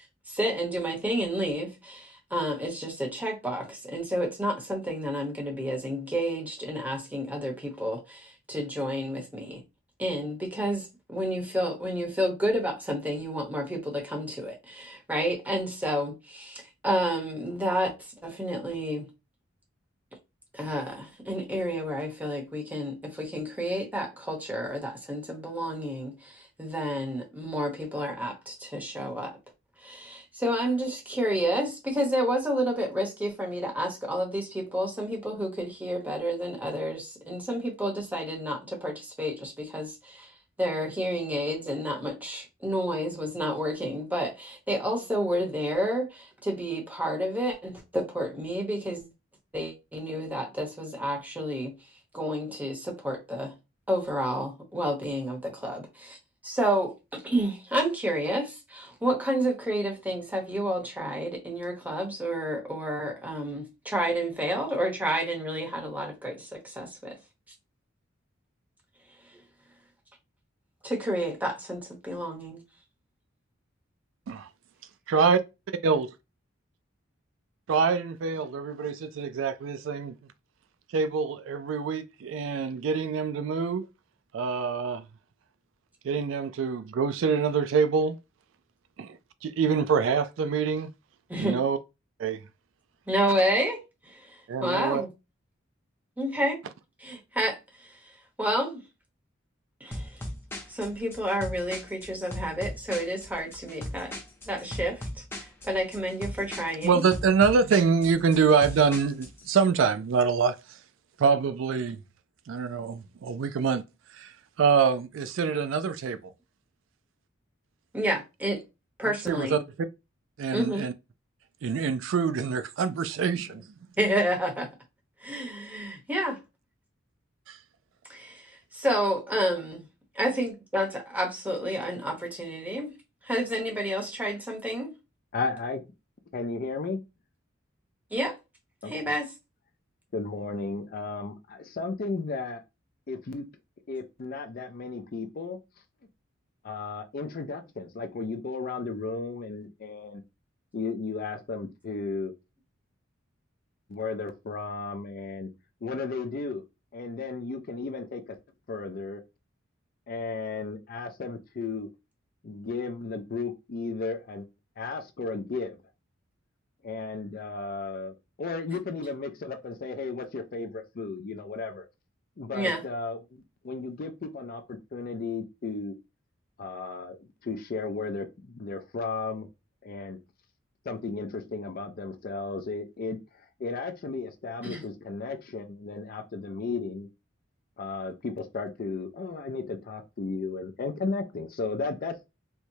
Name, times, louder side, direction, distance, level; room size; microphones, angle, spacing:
voice 1, 0.3-9.6 10.0-17.9 18.2-19.1 20.5-29.3 29.8-40.3 40.6-49.1 49.5-51.7 52.1-53.5 53.9-56.2 56.4-67.2 70.8-72.6 91.3-91.6 93.1-95.1 96.2-96.6 97.0-98.1 98.4-98.8 99.8-100.2 100.7-104.1 104.5-105.1 105.6-107.1 117.9-118.6 119.0-119.5 120.5-120.9 124.0-124.7 125.2-126.4 128.1-129.8 130.1-132.9 133.2-134.9 138.1-138.4 138.9-139.3 172.5-172.8 184.6-184.8, equal, 10° right, 1.0 m, -30 dB
voice 2, 75.1-75.4 75.8-76.1 77.7-80.2 80.9-83.9 84.3-85.0 86.0-88.2 89.0-89.1 89.4-90.9 91.4-91.8 92.2-92.4 94.5-95.0 106.8-110.6 111.2-112.0 112.5-113.8 114.2-114.3 114.6-116.2 119.3-119.6 120.4-120.9 121.6-123.6 127.5-127.6, right 5 dB, 70° right, 0.4 m, -25 dB
sound 1, 99.9-109.4, left 1 dB, 10° left, 0.7 m, -38 dB
voice 3, 135.3-135.8 136.3-137.0 138.8-138.9 140.1-142.6 143.1-143.5 143.9-145.6 146.6-150.2 150.7-152.3 153.9-155.5 155.8-156.6 156.9-158.3 158.7-159.2 160.1-161.9 162.4-164.5 164.8-165.8 166.8-171.8 172.4-175.9 176.6-179.5 179.8-180.2 180.8-187.1 187.8-192.3, left 4 dB, 50° left, 0.4 m, -34 dB
4.4 x 2.2 x 2.7 m
head